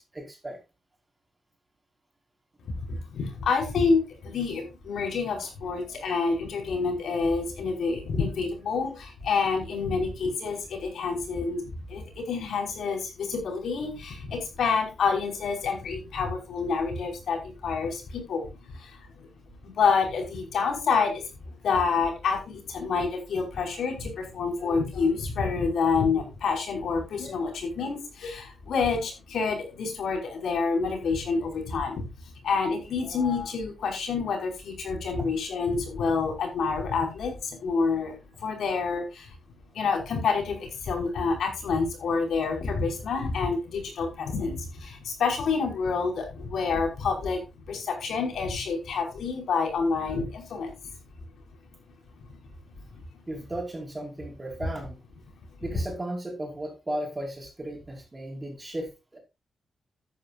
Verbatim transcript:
expect? I think the merging of sports and entertainment is innova- inevitable, and in many cases, it enhances it, it enhances visibility, expand audiences, and create powerful narratives that inspires people. But the downside is that athletes might feel pressure to perform for views rather than passion or personal achievements, which could distort their motivation over time. And it leads me to question whether future generations will admire athletes more for their you know competitive excel, uh, excellence or their charisma and digital presence, especially in a world where public perception is shaped heavily by online influence. You've touched on something profound, because the concept of what qualifies as greatness may indeed shift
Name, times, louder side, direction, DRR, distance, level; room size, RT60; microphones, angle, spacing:
voice 1, 0.1-0.6 5.9-6.1 35.2-35.3 53.3-55.0 55.6-59.2, right 1 dB, 20° right, 1 dB, 5.0 m, -35 dB
voice 2, 2.7-11.6 11.9-19.3 19.6-21.3 21.6-32.1 32.4-39.3 39.7-47.4 47.7-50.7, left 5 dB, 90° left, 2 dB, 5.5 m, -28 dB
14.0 x 10.5 x 2.6 m, 0.26 s
wide cardioid pair, 130°, 0 cm